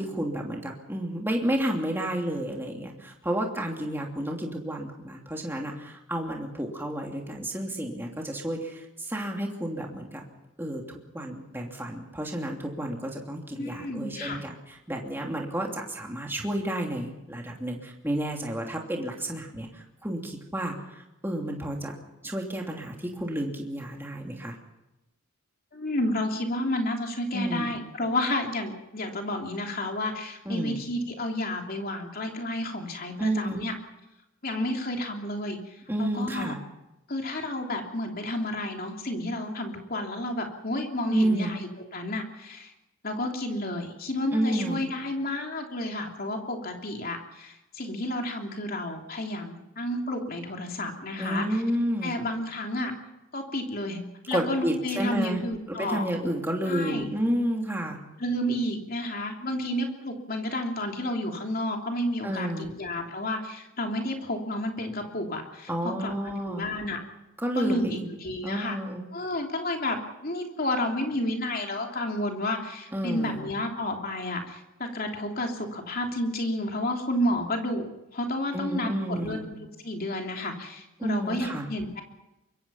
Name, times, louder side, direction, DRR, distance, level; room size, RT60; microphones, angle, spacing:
voice 1, 0.0-10.2 10.6-20.7 21.2-21.9 22.2-24.5 27.3-27.7 30.4-30.8 33.2-33.6 35.9-36.6 41.1-41.5 44.3-44.8 51.2-52.2 54.3-55.4 55.7-58.0 62.2-62.7 65.7-66.7 67.4-68.1 68.4-69.0 72.9-73.5 78.5-79.5 81.0-81.7, right 1 dB, 10° right, 0 dB, 2.9 m, -31 dB
voice 2, 13.6-14.4 25.7-33.7 34.4-35.6 36.0-36.5 37.1-42.7 43.0-51.4 52.0-52.9 53.3-56.1 56.7-57.0 58.2-67.0 67.6-68.8 69.1-79.4 79.8-82.0, left 1 dB, 40° left, 2 dB, 3.2 m, -31 dB
24.5 x 23.0 x 5.7 m, 0.96 s
head